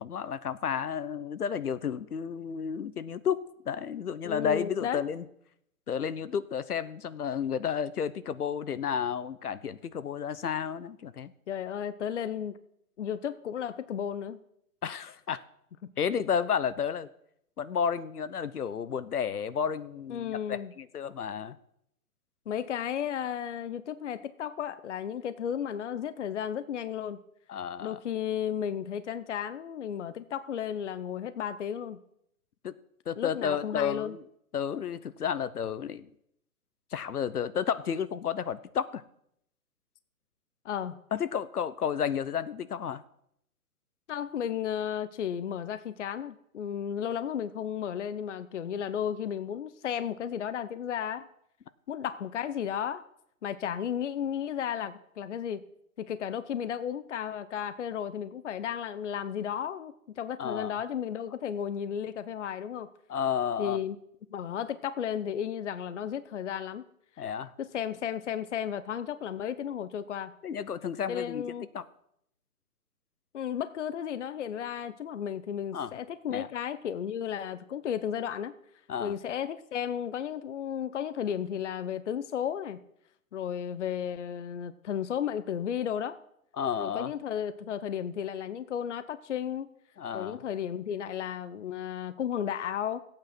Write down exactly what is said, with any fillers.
Tóm lại là khám phá rất là nhiều thứ trên YouTube. Đấy, ví dụ như là đấy, ví Ừm, dụ tớ đấy. lên tớ lên YouTube tớ xem xong là người ta chơi pickleball thế nào, cải thiện pickleball ra sao, đấy, kiểu thế. Trời ơi, tớ lên YouTube cũng là pickleball nữa. Thế thì tớ bảo là tớ là vẫn boring, vẫn là kiểu buồn tẻ, boring nhập tẻ Ừm. như ngày xưa mà. Mấy cái uh, YouTube hay TikTok á là những cái thứ mà nó giết thời gian rất nhanh luôn. À, Đôi khi mình thấy chán chán, mình mở TikTok lên là ngồi hết ba tiếng luôn. tớ tớ Lúc tớ nào tớ không hay tớ, luôn. tớ thì thực ra là tớ thì chả bao giờ tớ tớ thậm chí cũng không có tài khoản TikTok cả. Ờ, À, thế cậu cậu cậu dành nhiều thời gian trên TikTok hả? không, mình ờ, chỉ mở ra khi chán thôi. Ừm, lâu lắm rồi mình không mở lên, nhưng mà kiểu như là đôi khi mình muốn xem một cái gì đó đang diễn ra á, muốn đọc một cái gì đó mà chả nghĩ nghĩ nghĩ ra là là cái gì, thì kể cả đôi khi mình đang uống cà cà phê rồi thì mình cũng phải đang làm làm gì đó trong cái thời gian Ờ, đó, chứ mình đâu có thể ngồi nhìn ly cà phê hoài, đúng không? ờ, ờ, Thì mở TikTok lên thì y như rằng là nó giết thời gian lắm, thế à? cứ xem xem xem xem và thoáng chốc là mấy tiếng đồng hồ trôi qua. Thế nhưng cậu thường xem Cho cái gì nên trên TikTok? ừ, bất cứ thứ gì nó hiện ra trước mặt mình thì mình Ờ, sẽ thích thế mấy à? cái kiểu như là cũng tùy từng giai đoạn á. Ờ, Mình sẽ thích xem, có những có những thời điểm thì là về tướng số này, rồi về thần số mệnh tử vi đồ đó. Rồi có ờ, những thời thời, thời điểm thì lại là những câu nói touching, rồi những ờ, thời điểm thì lại là à, cung hoàng đạo.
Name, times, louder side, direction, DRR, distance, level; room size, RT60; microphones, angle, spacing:
voice 1, 0.0-5.2 5.9-11.3 14.8-15.4 16.0-17.1 17.6-21.6 27.5-28.0 32.6-32.7 33.1-34.2 34.5-36.1 36.9-39.0 41.1-43.0 60.4-60.7 63.1-63.8 67.2-67.5 70.4-71.4 71.7-71.8 75.7-75.9 76.3-76.5 78.9-79.2 86.6-87.1 90.0-90.4, left 7 dB, 80° left, 15 dB, 1.0 m, -32 dB
voice 2, 4.2-5.0 11.5-12.6 13.0-14.4 15.8-15.9 20.1-20.7 22.5-27.2 27.8-32.0 33.2-34.2 40.6-41.0 44.1-51.3 51.9-53.0 53.4-55.6 56.0-62.9 63.6-64.0 64.3-66.8 67.6-70.3 71.1-71.7 73.3-78.5 79.0-82.8 83.3-86.2 86.8-89.7 90.1-93.0, left 9 dB, 50° left, 13 dB, 0.8 m, -34 dB
14.5 x 8.8 x 6.0 m, 0.74 s
hypercardioid pair, 155°, 45 cm